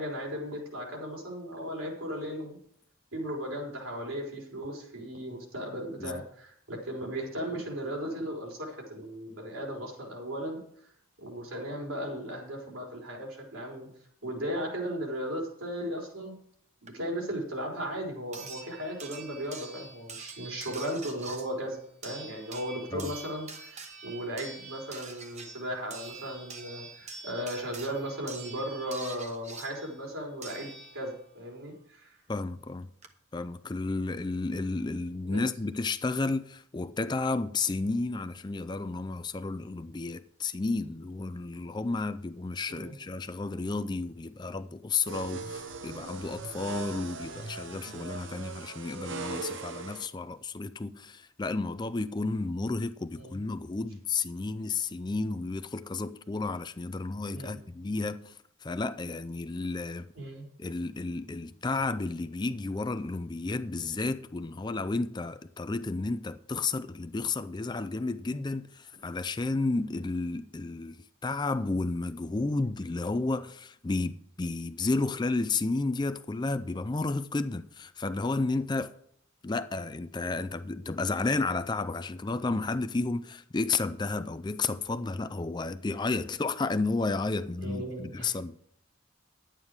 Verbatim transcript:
كان عادل بيطلع كده مثلا هو لعيب كورة ليه، في بروباجندا حواليه، في فلوس، في مستقبل بتاع، لكن ما بيهتمش إن الرياضة دي تبقى لصحة البني آدم أصلا أولا، وثانيا بقى الأهداف بقى في الحياة بشكل عام. والدليل على كده إن الرياضات التانية دي أصلا بتلاقي الناس اللي بتلعبها عادي، هو هو في حياته جنب الرياضة، فاهم؟ هو مش مش شغلانته إن هو كذا، فاهم؟ يعني هو دكتور مثلا ولعيب مثلا سباحة مثلا، آه، شغال مثلا بره محاسب مثلا ولعيب كذا، فاهمني؟ فاهمك اه فاهمك ال ال ال الناس بتشتغل وبتتعب سنين علشان يقدروا ان هم يوصلوا للأولمبياد، سنين، واللي هم بيبقوا مش مم. شغال رياضي وبيبقى رب أسرة وبيبقى عنده أطفال وبيبقى شغال شغلانة تانية علشان يقدر ان هو يصرف على نفسه وعلى أسرته. لا، الموضوع بيكون مرهق وبيكون مم. مجهود سنين السنين، وبيدخل كذا بطولة علشان يقدر ان هو يتأهل مم. بيها. فلا يعني مم. ال- ال- التعب اللي بيجي ورا الاولمبياد بالذات، وان هو لو انت اضطريت ان انت تخسر، اللي بيخسر بيزعل جامد جدا علشان ال- التعب والمجهود اللي هو بي- بيبذله خلال السنين ديت كلها بيبقى مرهق جدا. فاللي هو ان انت، لا انت انت بتبقى زعلان على تعبك. عشان كده لما حد فيهم بيكسب ذهب او بيكسب فضة، لا هو بيعيط له حق ان هو يعيط من اللي مم. بيحصل.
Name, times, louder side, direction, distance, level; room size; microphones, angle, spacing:
voice 1, 0.0-2.6 3.1-10.6 11.2-13.9 14.2-16.4 16.8-32.2 35.2-35.4 42.7-42.9 53.1-53.4 57.3-57.6 60.2-60.5 87.6-88.3, equal, 75° right, 4.0 m, -36 dB
sound 1, 16.9-17.0 18.3-31.3 32.6-32.7 33.0-33.1, right 4 dB, 30° right, 1.0 m, -45 dB
voice 2, 32.3-32.9 33.3-60.1 60.6-78.9 79.4-88.6, left 3 dB, 20° left, 0.4 m, -32 dB
sound 2, 45.1-50.1, right 4 dB, 60° right, 0.8 m, -40 dB
11.0 x 9.0 x 4.9 m
head